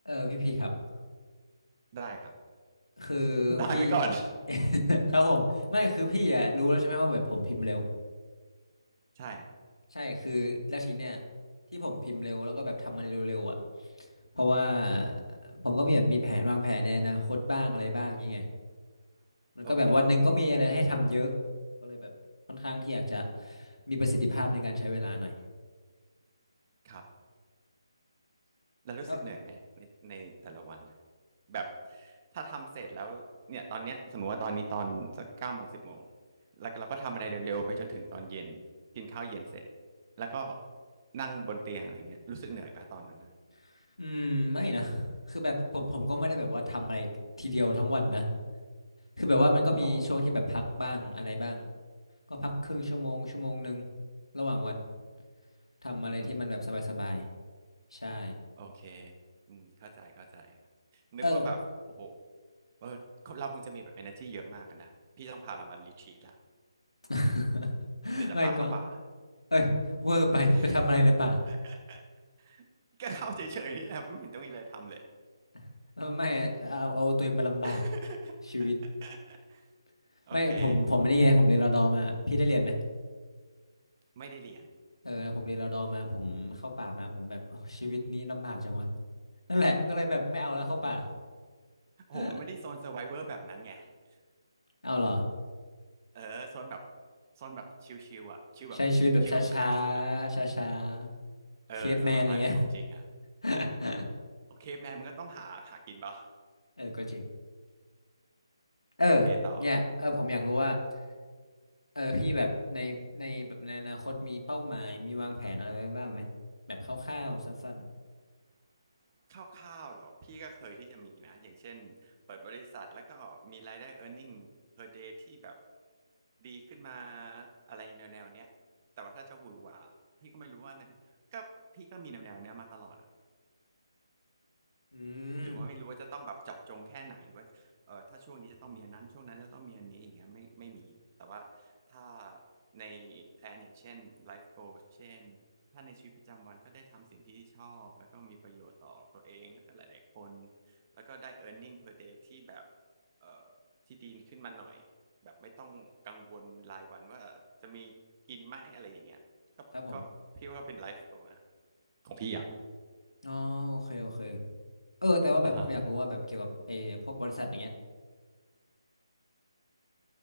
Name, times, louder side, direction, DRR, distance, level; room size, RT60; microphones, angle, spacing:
voice 1, 0.1-0.7 3.0-3.9 4.5-5.4 5.7-7.8 9.9-11.2 11.7-13.5 14.3-18.4 19.6-21.3 21.8-22.1 22.5-25.3 29.1-29.2 44.0-47.1 47.4-48.3 49.2-51.7 52.3-53.9 54.3-54.8 55.8-57.2 57.9-58.3 61.2-61.5 67.1-67.7 68.0-68.8 69.5-69.7 70.0-71.4 76.0-77.8 78.5-78.8 80.3-82.7 85.0-88.9 89.5-91.0 92.1-92.3 94.8-95.2 98.7-101.1 101.8-102.6 103.4-104.0 106.8-107.2 109.0-109.3 109.6-110.8 112.0-116.3 116.7-117.8 134.9-135.6 159.7-160.0 163.2-164.4 165.0-167.7, left 1 dB, 75° left, 1 dB, 2.3 m, -29 dB
voice 2, 1.9-2.3 3.5-4.2 9.2-9.4 19.6-19.7 26.8-27.0 28.8-29.6 30.0-30.9 31.5-33.2 33.5-36.0 36.6-38.6 38.9-39.6 40.2-40.6 41.1-43.3 49.7-49.9 56.0-56.3 58.6-59.1 59.5-60.5 61.1-61.6 61.9-62.1 62.8-63.0 63.2-64.9 65.2-66.3 68.1-68.9 70.6-70.8 71.5-72.0 72.5-72.6 73.0-75.0 77.6-78.3 78.6-78.7 79.0-79.6 80.3-80.7 84.2-84.7 92.1-93.8 96.1-96.8 97.4-98.8 99.3-99.9 101.7-102.4 102.7-102.8 104.6-106.2 109.3-109.6 119.3-121.9 122.3-124.5 124.8-125.5 126.4-128.5 129.0-129.9 130.2-130.9 131.3-131.5 131.8-133.0 135.4-137.4 137.9-140.9 141.2-141.4 141.9-142.4 142.7-145.4 145.7-145.9 146.3-150.5 151.1-152.6 153.2-153.5 154.0-154.8 155.2-157.4 157.6-157.9 158.3-159.2 159.9-160.0 160.4-161.3 162.0-162.4 165.5-165.7, right 4 dB, 30° right, 4 dB, 1.4 m, -41 dB
18.0 x 8.9 x 2.8 m, 1.5 s
figure-of-eight pair, 145°, 3 cm